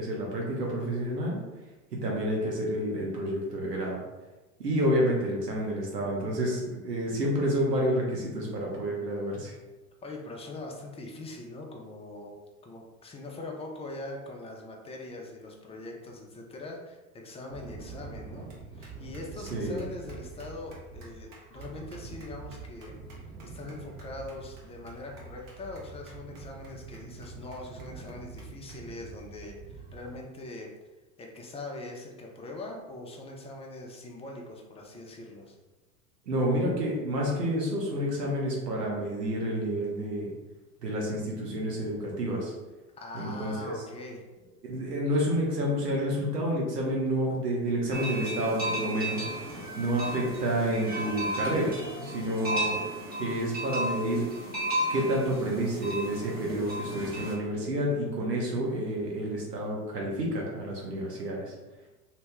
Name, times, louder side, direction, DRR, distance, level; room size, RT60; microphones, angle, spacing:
voice 1, 0.0-1.4 1.9-4.0 4.6-9.5 19.5-19.8 36.3-40.3 40.8-42.5 43.1-43.8 44.6-49.3 49.8-52.9 53.2-54.3 54.9-61.5, right 1 dB, 90° right, -2 dB, 1.2 m, -29 dB
voice 2, 10.0-12.4 12.6-23.0 23.4-30.7 31.2-35.6 43.0-44.2, left 2 dB, 15° left, 0 dB, 0.6 m, -42 dB
sound 1, 17.5-30.2, right 4 dB, 50° right, 1.2 m, -45 dB
sound 2, 47.9-57.3, right 1 dB, 20° right, 1.4 m, -34 dB
3.0 x 2.8 x 3.5 m, 1.1 s
hypercardioid pair, 95°, 46 cm